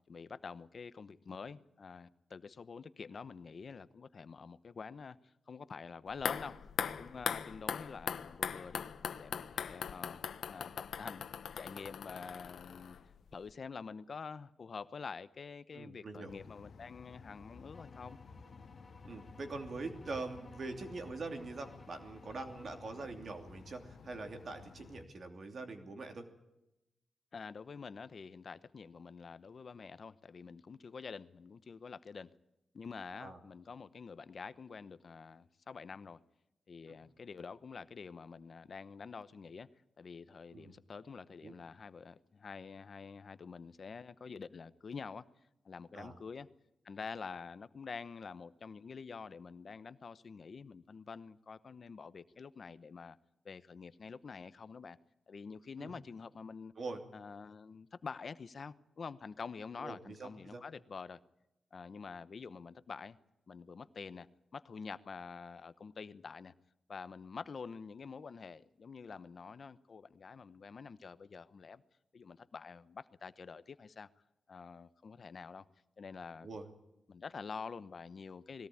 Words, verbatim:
chuẩn bị bắt đầu một cái công việc mới. À, từ cái số vốn tiết kiệm đó mình nghĩ là cũng có thể mở một cái quán, a, không có phải là quá lớn đâu, cũng, a, tương đối là vừa vừa đi để mình có thể, ờ, à, tập tành, trải nghiệm và thử xem là mình có phù hợp với lại cái cái Ừm, việc mình khởi hiểu. nghiệp mà mình đang hằng mong ước hay không. Ừm, vậy còn với, ờ, về trách nhiệm với gia đình thì sao? Bạn có đang đã có gia đình nhỏ của mình chưa? Hay là hiện tại thì trách nhiệm chỉ là với gia đình bố mẹ thôi? À, đối với mình á, thì hiện tại trách nhiệm của mình là đối với ba mẹ thôi, tại vì mình cũng chưa có gia đình, mình cũng chưa có lập gia đình. Nhưng mà á, À, mình có một cái người bạn gái cũng quen được, à, sáu bảy năm rồi, thì, à, ừm, cái điều đó cũng là cái điều mà mình, à, đang đắn đo suy nghĩ á. Tại vì thời điểm ừm, sắp tới cũng là thời điểm là hai vợ hai hai hai tụi mình sẽ có dự định là cưới nhau á, làm một cái đám à, cưới á. Thành ra là nó cũng đang là một trong những cái lý do để mình đang đắn đo suy nghĩ, mình phân vân coi có nên bỏ việc cái lúc này để mà về khởi nghiệp ngay lúc này hay không đó bạn. Tại vì nhiều khi nếu mà ừm, trường hợp mà mình đúng rồi, Ờ, thất bại á thì sao, đúng hông? Thành công thì hông đúng nói rồi, rồi, thì thành sao, công thì thì nó sao? quá tuyệt vời rồi. Ờ, nhưng mà ví dụ mà mình thất bại á, mình vừa mất tiền nè, mất thu nhập, à, ở công ty hiện tại nè, và mình mất luôn những cái mối quan hệ giống như là mình nói đó, cô bạn gái mà mình quen mấy năm trời, bây giờ không lẽ ví dụ mình thất bại mà bắt người ta chờ đợi tiếp hay sao? Ờ, không có thể nào đâu. Cho nên là Đúng rồi. mình rất là lo luôn và nhiều cái điều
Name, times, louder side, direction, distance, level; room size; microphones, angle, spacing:
voice 1, 0.1-5.2 5.5-6.7 7.0-8.8 9.2-10.7 11.0-11.3 11.6-13.0 13.3-18.2 27.3-32.3 32.7-36.2 36.7-39.7 40.0-45.3 45.6-46.5 46.8-53.2 53.4-55.0 55.3-56.7 57.1-61.2 61.7-63.2 63.5-64.3 64.5-66.5 66.9-71.8 72.1-74.1 74.5-75.7 76.0-76.5 77.1-78.7, left 5 dB, 45° left, 0.9 m, -47 dB
sound 1, 6.1-13.2 13.5-13.6, left 7 dB, 80° left, 1.3 m, -40 dB
voice 2, 15.7-16.3 19.0-26.3 33.2-33.4 40.5-40.7 41.4-41.5 45.9-46.2 55.8-55.9 56.8-57.0 59.8-60.6 76.4-76.6, right 3 dB, 45° right, 2.9 m, -43 dB
sound 2, 16.3-25.0, left 5 dB, 65° left, 1.9 m, -54 dB
sound 3, 17.7-23.2, left 2 dB, 20° left, 1.5 m, -61 dB
20.5 x 17.5 x 8.7 m
wide cardioid pair, 165°, 0 cm